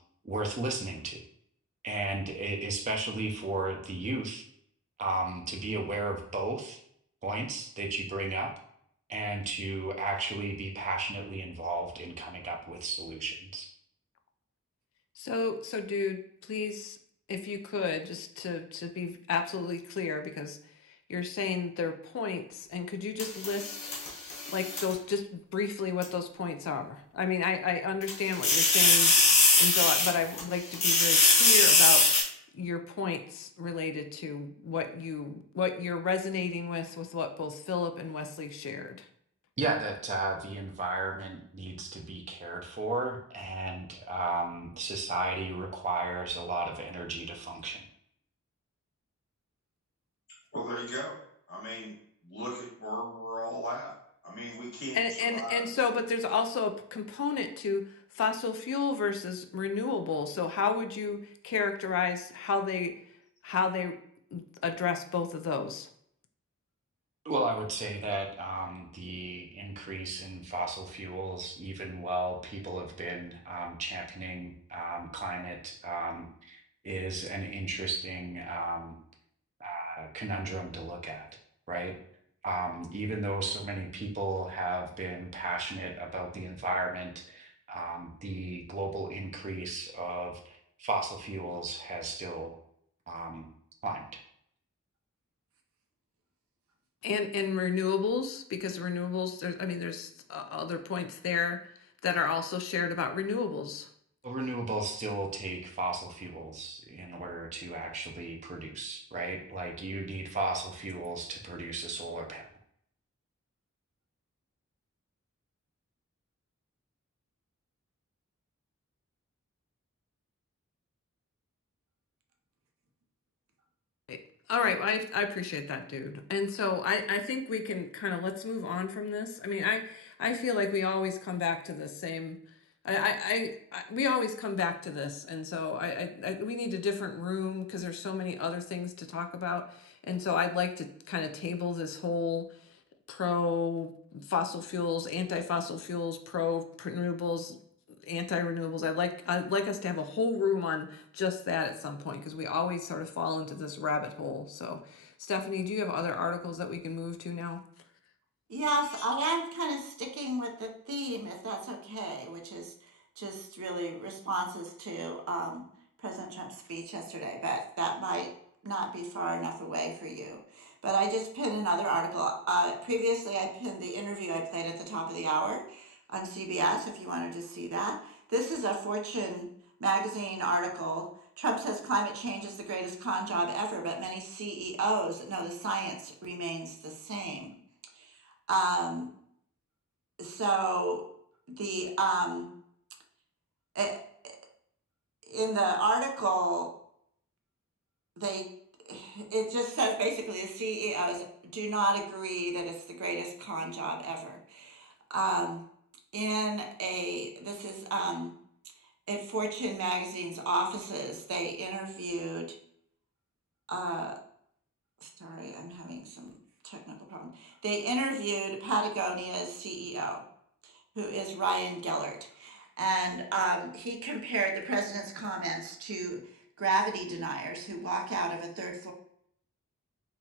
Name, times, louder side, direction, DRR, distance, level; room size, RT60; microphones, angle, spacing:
voice 1, 0.2-1.2 1.8-4.4 5.0-6.8 7.2-8.5 9.1-13.7 39.6-47.8 67.2-79.0 79.6-81.3 81.7-81.9 82.4-92.5 93.1-93.5 93.8-94.0 104.2-112.4, right 2 dB, 35° right, 2 dB, 0.5 m, -35 dB
voice 2, 15.2-17.0 17.3-20.6 21.1-23.9 24.5-29.1 29.6-32.0 32.5-39.1 54.9-57.8 58.1-62.9 63.4-63.9 64.3-65.9 97.0-101.6 102.0-103.9 124.1-124.2 124.5-132.4 132.8-142.4 143.1-147.6 148.1-157.6 159.0-159.1, left 5 dB, 70° left, 7 dB, 0.3 m, -32 dB
sound 1, 23.2-24.9 26.0-26.1 28.0-30.4 30.7-32.2, left 3 dB, 30° left, 0.9 m, -22 dB
voice 3, 50.5-51.2 51.5-51.9 52.2-53.9 54.2-55.6, equal, 50° left, -3 dB, 1.4 m, -37 dB
voice 4, 158.5-162.7 163.2-165.6 166.0-168.3 168.6-179.5 179.8-181.1 181.4-187.5 188.5-189.1 190.2-191.0 191.5-192.5 193.7-194.0 195.3-196.7 198.2-198.5 198.9-201.3 201.5-205.6 206.1-208.3 209.1-212.5 213.7-214.1 215.0-216.3 216.6-220.2 221.0-226.2 226.6-228.9, right 2 dB, 85° right, 4 dB, 0.6 m, -32 dB
3.8 x 2.9 x 2.8 m, 0.67 s
head